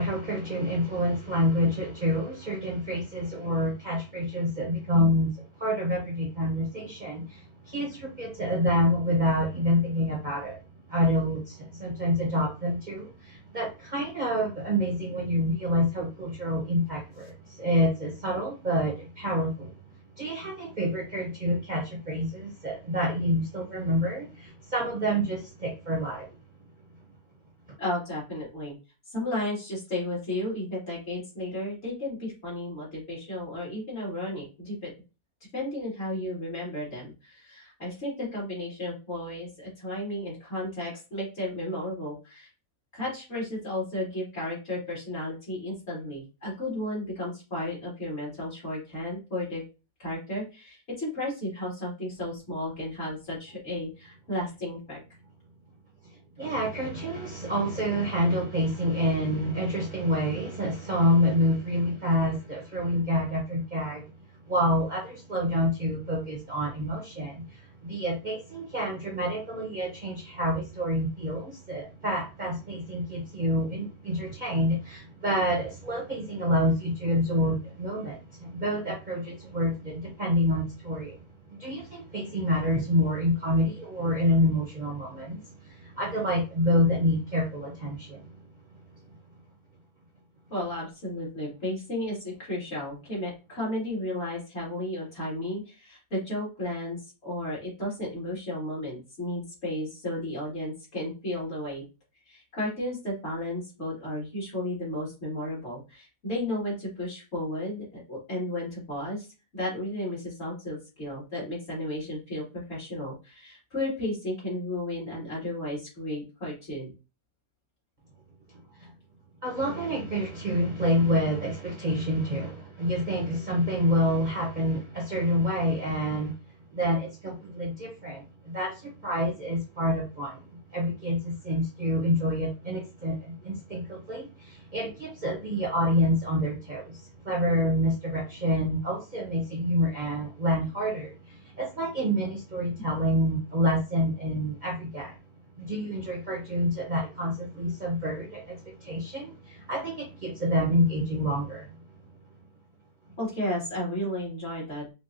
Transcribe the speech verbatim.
how cartoon influence language too. Certain phrases or catchphrases that becomes part of everyday conversation. Kids repeat them without even thinking about it. Adults sometimes adopt them too. That kind of amazing when you realize how cultural impact works. It's subtle but powerful. Do you have any favorite cartoon catchphrases that you still remember? Some of them just stick for life. Oh, definitely. Some lines just stay with you even decades later. They can be funny, motivational, or even ironic, dep- depending on how you remember them. I think the combination of voice, uh, timing, and context make them memorable. Catchphrases also give character personality instantly. A good one becomes part of your mental shorthand for the character. It's impressive how something so small can have such a lasting effect. Yeah, cartoons also handle pacing in interesting ways. Uh, Some move really fast, uh, throwing gag after gag, while others slow down to focus on emotion. The uh, pacing can dramatically uh, change how a story feels. Uh, fa- fast pacing keeps you in- entertained, but slow pacing allows you to absorb the moment. Both approaches work d- depending on the story. Do you think pacing matters more in comedy or in an emotional moments? I feel like both need careful attention. Well, absolutely. Pacing is crucial. Com- Comedy relies heavily on timing. The joke lands or it doesn't. Emotional moments need space so the audience can feel the weight. Cartoons that balance both are usually the most memorable. They know when to push forward uh, and when to pause. That rhythm is a subtle skill that makes animation feel professional. Poor pacing can ruin an otherwise great cartoon. I love when a cartoon play with expectation too. You think something will happen a certain way and then it's completely different. That surprise is part of fun. Every kid just seems to enjoy it instant, instinctively. It keeps the audience on their toes. Clever misdirection also makes the humor and land harder. It's like a mini storytelling lesson in every gag. Do you enjoy cartoons that constantly subvert expectation? I think it keeps them engaging longer. Well, yes, I really enjoyed that.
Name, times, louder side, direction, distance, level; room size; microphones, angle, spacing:
voice 1, 0.0-10.6 10.9-19.8 20.2-26.3 56.0-64.0 64.5-81.2 81.5-88.3 118.5-118.9 119.4-126.3 126.7-145.2 145.6-151.7, equal, 35° right, 0.9 m, -27 dB
voice 2, 27.8-28.8 29.1-34.9 35.5-42.5 42.9-49.6 50.0-55.0 90.5-101.8 102.3-109.3 109.5-116.9 153.2-154.8, left 1 dB, 50° left, 2.3 m, -33 dB
5.1 x 2.3 x 2.6 m
omnidirectional pair, 1.5 m